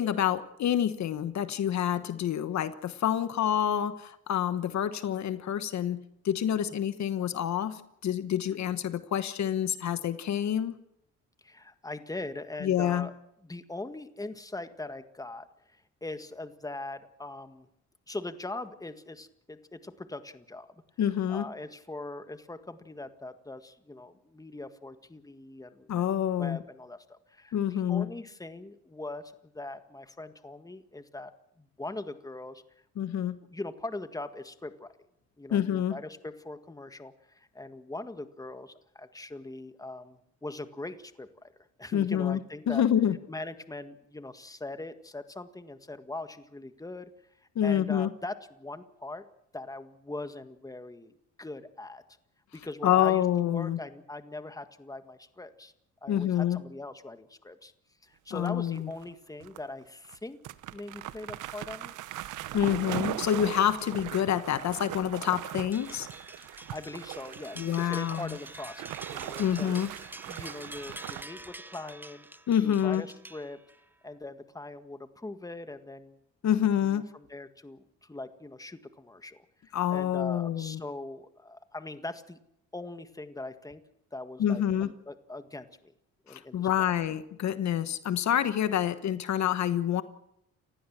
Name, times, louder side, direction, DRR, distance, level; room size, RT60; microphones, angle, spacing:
voice 1, 0.0-10.8 12.6-13.1 21.0-21.5 25.9-26.6 27.5-28.1 33.0-33.4 35.5-35.9 41.9-42.4 42.7-43.2 47.5-48.1 52.8-53.8 56.1-56.6 58.3-58.9 62.5-66.1 67.6-68.4 69.4-69.9 72.5-73.0 76.4-77.0 79.7-80.8 84.4-84.9 86.3-90.0, left 10 dB, 65° left, 12 dB, 1.3 m, -27 dB
voice 2, 11.4-13.1 13.4-17.7 18.1-20.7 21.3-26.1 26.4-31.3 31.6-32.6 33.5-34.9 35.4-41.5 41.8-42.8 43.3-47.1 47.6-49.3 49.5-52.0 52.5-55.7 56.0-57.7 58.0-60.4 60.7-62.0 66.5-69.7 70.2-72.3 72.6-73.6 74.0-76.2 76.8-82.4 82.7-83.8 84.1-85.9 86.3-86.7, left 2 dB, 10° left, 10 dB, 1.7 m, -41 dB
sound 1, 58.4-59.1 59.4-59.6 60.1-60.2 60.4-71.2, right 14 dB, 85° right, 0.9 m, -40 dB
sound 2, 65.7-73.9, right 1 dB, 5° right, 1.0 m, -47 dB
29.5 x 15.5 x 7.4 m, 0.79 s
cardioid pair, 90°, 30 cm